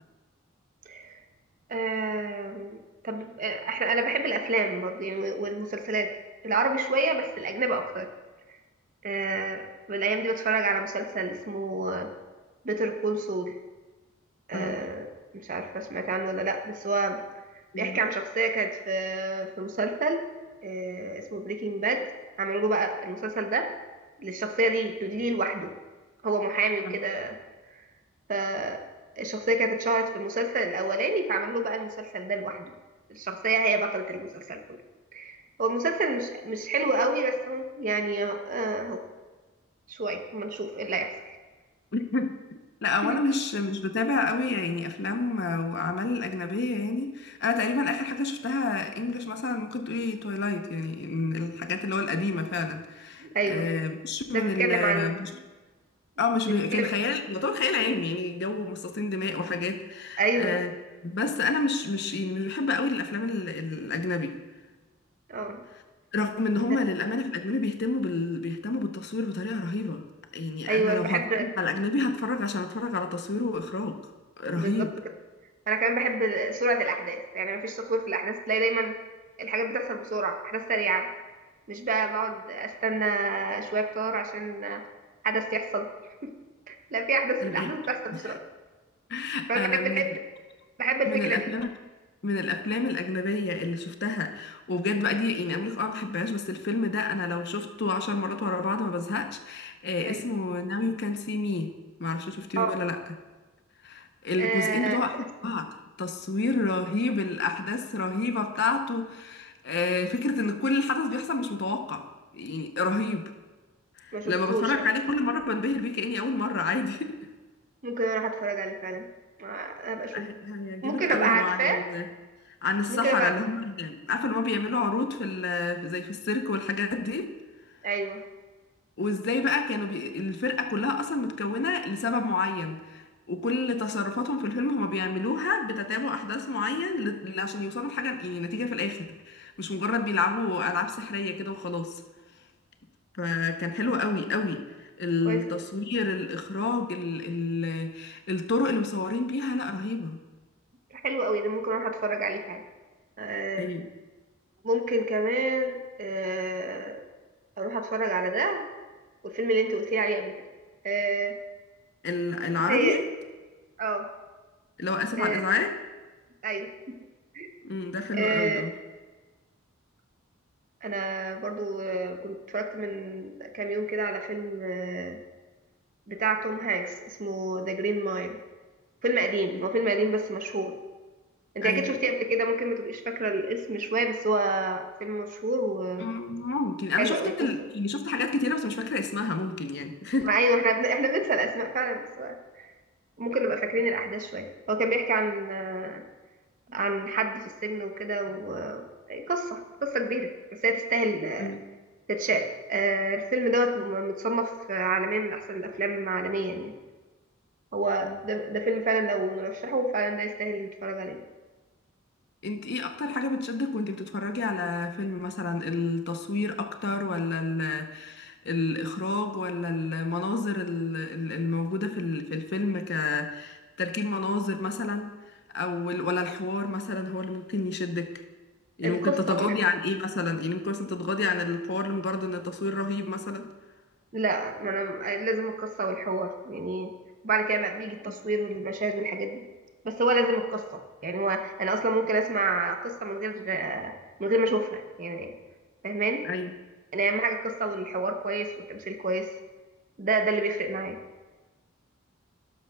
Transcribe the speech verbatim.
آمم، طب أ إحنا أنا باحب الأفلام برضه يعني والمسلسلات، العربي شوية بس الأجنبي أكتر. آآ، الأيام دي باتفرّج على مسلسل اسمه better call Saul. آآ، مش عارفة سمعتِ عنه والّا لأ، بس هو بيحكي عن شخصية كانت في في مسلسل آآ، اسمه breaking bad. عملوا له بقى المسلسل ده للشخصية دي ليه لوحده، هو محامي إمم. وكده. فالشخصية كانت اتشهرت في المسلسل الأولاني، فعملوا له بقى المسلسل ده لوحده، الشخصية هي بطلة المسلسل كله. هو المسلسل مش مش حلو أوي بس هو يعني آآ، أهو شوية، أمّا نشوف إيه اللي هيحصل. لأ، هو أنا مش مش باتابع أوي يعني أفلام وأعمال أجنبية يعني. أنا تقريبًا آخر حاجة شُفتها English مثلًا ممكن تقولي twilight يعني من الحاجات اللي هو القديمة فعلًا. أيوه، آآ، مش ده من بيتكلم عن ال مش آه، مش ب كان بيتكلم خيال يعتبر خيال علمي يعني جو مصاصين دماء وحاجات. أيوه. آآ، بس أنا مش مش يعني مش باحب أوي الأفلام ال الأجنبي. آه. رغم إن هُم أ للأمانة في الأجنبي بيهتموا بال بيهتموا بالتصوير بطريقة رهيبة. يعني أنا أيوه، أنا لو باحب هاتفرّج على أجنبي هاتفرّج عشان أتفرّج على تصوير وإخراج بالضبط رهيب. كده. أنا كمان باحب سرعة الأحداث، يعني ما فيش تطوير في الأحداث، تلاقي دايمًا الحاجات بتحصل بسرعة، أحداث سريعة، مش بقى باقعد أستنى شوية كتار عشان حدث يحصل. لأ، في أحداث الأحداث بتحصل بسرعة. فأنا أنا باحب من الحتّة ال باحب من الفكرة دي. الأفلام من الأفلام الأجنبية اللي شُفتها وبجد بقى دي يعني أنا باقول لِك آه، ما باحبهاش، بس الفيلم ده أنا لو شُفته عشر مرات ورا بعض ما بازهقش. آآ، أيوه. اسمه now you can see me ما أعرفش شُفتيه والّا آه. لأ. الجزئين آآ بتوعه أحلى من بعض، تصوير رهيب، الأحداث رهيبة بتاعته. آآ، فكرة إن كل الحدث بيحصل مش متوقع، يعني رهيب. ما لمّا شُفتوش باتفرّج لأ. عليه كل مرّة بانبهر بيه كإني أول مرّة عادي. ممكن أروح أتفرّج عليه فعلًا، آآ، أبقى أشوفه. ه هيعجبِك ممكن أبقى أوي، هو عن عارفاه ال عن ممكن السحرة اللي أبقى هُم عارفة إن هُم بيعملوا عروض في ال زي في السيرك والحاجات دي؟ أيوه. وإزاي بقى كانوا بي الفرقة كلّها أصلًا متكوّنة لسبب معيّن، وكل تصرفاتهم في الفيلم هُم بيعملوها بتتابع أحداث معيّن ل ل عشان يوصلوا لحاجة يعني نتيجة في الآخر، مش مجرّد بيلعبوا ألعاب سحرية كده وخلاص. فكان حلو أوي، أوي. كويس جدًا. التصوير، الإخراج، ال ال الطُرق اللي مصوّرين بيها لأ، رهيبة. حلو أوي، ده ممكن أروح أتفرّج عليه فعلًا. آآ، أيوه. ممكن كمان آآ، أروح أتفرّج على ده والفيلم اللي أنتِ قُلتِ لي عليه قبل كده. آآ ال العربي؟ زي آه. اللي هو آسف على آآ، الإزعاج؟ أيوه. إمم، ده حلو أوي آآ آه. أنا برضه كنت اتفرّجت من كام يوم كده على فيلم بتاع توم هانكس اسمه the green mile. فيلم قديم، هو فيلم قديم بس مشهور. أنتِ أكيد أيوه. شُفتيه قبل كده، ممكن ما تبقيش فاكرة الاسم شوية، بس هو فيلم مشهور إمم، ممكن. أنا وحلو شُفت أوي قصة ال يعني شُفت حاجات كتيرة بس مش فاكرة اسمها ممكن يعني. ما أيوه، إحنا بن إحنا بننسى الأسماء فعلًا، بس ممكن نبقى فاكرين الأحداث شوية. هو كان بيحكي عن عن حد في السجن وكده و قصة، قصة كبيرة، بس هي تستاهل إمم. تتشاف. آآ، الفيلم دوّة م متصنّف عالميًا من أحسن الأفلام عالميًا يعني. هو ده ده فيلم فعلًا لو نرشّحه فعلًا ده يستاهل يتفرّج عليه. أنتِ إيه أكتر حاجة بتشدِّك وأنتِ بتتفرّجي على فيلم مثلًا، التصوير أكتر والّا ال الإخراج والّا المناظر ال ال الموجودة في ال في الفيلم كتركيب مناظر مثلًا أو ال والّا الحوار مثلًا هو اللي ممكن يشدِّك؟ يعني ممكن القصة تتغاضي عن يعني إيه مثلًا؟ يعني ممكن مثلًا تتغاضي عن الحوار لمجرد إن التصوير رهيب مثلًا؟ لأ، ما أنا م لازم القصة والحوار، يعني وبعد كده بقى بييجي التصوير والمشاهد والحاجات دي، بس هو لازم القصة. يعني هو أنا أصلًا ممكن أسمع قصة من غير من غير ما أشوفها يعني، فاهماني؟ أيوه. يعني أهم حاجة القصة والحوار كويس والتمثيل كويس، ده ده اللي بيفرق معايا.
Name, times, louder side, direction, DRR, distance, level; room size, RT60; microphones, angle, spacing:
voice 1, 0.9-1.2 1.7-6.1 6.4-8.1 9.0-12.1 12.6-13.6 14.5-15.1 15.4-17.2 17.8-20.2 20.6-22.0 22.4-23.7 24.2-25.7 26.2-27.4 28.3-28.8 29.2-32.7 33.1-34.8 35.1-39.0 39.9-41.4 43.0-43.2 53.2-53.7 54.3-55.4 56.5-56.9 60.2-60.6 65.3-65.6 70.7-71.5 74.6-74.9 75.7-78.9 79.4-81.1 81.7-84.8 85.2-85.9 86.2-86.3 86.7-88.4 89.5-90.1 90.8-91.5 100.0-100.2 102.6-102.7 104.4-105.0 114.1-114.8 117.8-119.1 119.4-120.3 120.8-121.8 122.9-123.3 127.8-128.2 145.2-145.4 150.9-152.6 153.2-153.7 154.6-157.0 157.6-158.7 159.2-160.3 160.8-161.4 162.7-163.0 163.8-164.1 165.2-165.4 166.4-166.7 167.3-167.5 168.1-168.6 170.8-175.2 176.1-178.4 179.0-180.7 181.5-186.1 187.0-187.5 190.2-192.7 193.2-196.0 196.7-200.3 200.6-201.5 202.1-206.7 207.7-211.2 228.8-229.5 234.1-236.9 237.2-239.4 239.8-243.9 244.2-245.3 245.8-246.2 246.9-249.3 250.0-251.0, right 2 dB, 45° right, 6 dB, 0.8 m, -28 dB
voice 2, 41.9-55.3 56.2-60.7 61.0-64.4 66.1-70.1 70.3-74.0 74.4-75.0 87.4-87.7 89.1-90.0 91.1-91.7 92.2-101.7 102.0-103.0 103.8-105.1 105.4-105.7 106.0-112.1 112.3-113.3 114.0-117.2 120.1-122.0 122.6-127.3 129.0-142.0 143.2-150.2 153.6-153.9 162.0-163.0 164.8-165.8 167.6-168.7 179.5-179.6 181.6-181.9 186.0-190.3 201.4-201.6 208.0-208.2 212.4-225.2 225.5-228.1 228.8-233.5 246.2-246.5, left 3 dB, 55° left, 7 dB, 0.8 m, -29 dB
12.0 x 12.0 x 2.3 m, 1.2 s
head